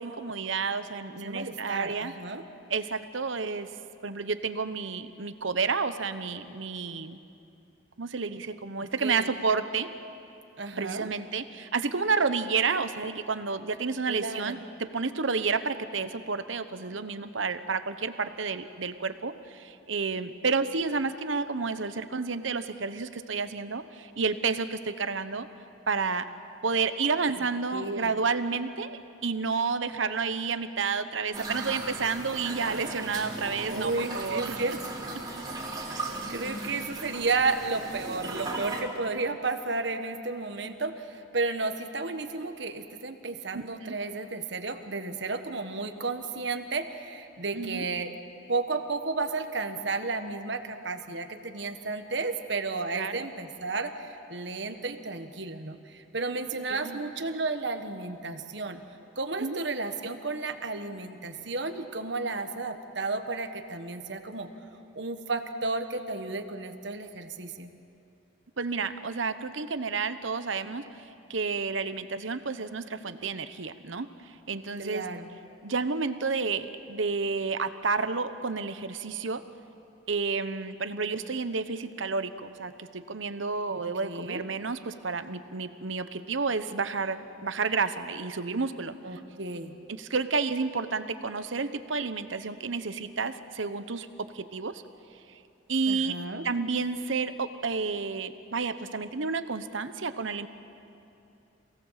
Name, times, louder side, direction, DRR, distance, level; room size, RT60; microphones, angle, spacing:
voice 1, 0.0-2.1 2.7-3.7 4.0-7.2 8.0-9.9 10.8-25.5 25.9-26.3 26.6-34.6 43.5-44.0 47.5-47.9 52.9-53.3 56.7-57.1 59.4-59.6 68.6-70.8 71.3-75.1 75.6-79.4 80.1-88.9 89.9-94.8 95.7-96.2 96.4-100.5, right 4 dB, 80° right, 11 dB, 1.0 m, -30 dB
voice 2, 1.1-2.4 9.0-9.3 10.6-11.1 14.1-14.6 27.7-28.1 33.7-34.9 35.9-48.1 48.5-58.8 59.2-64.5 64.9-67.7 74.8-75.3 83.7-84.4 89.0-89.7 95.9-96.4, right 3 dB, 65° right, 7 dB, 1.3 m, -33 dB
sound 1, 31.3-38.8, right 2 dB, 20° right, 3.6 m, -37 dB
27.5 x 17.5 x 7.4 m, 2.7 s
head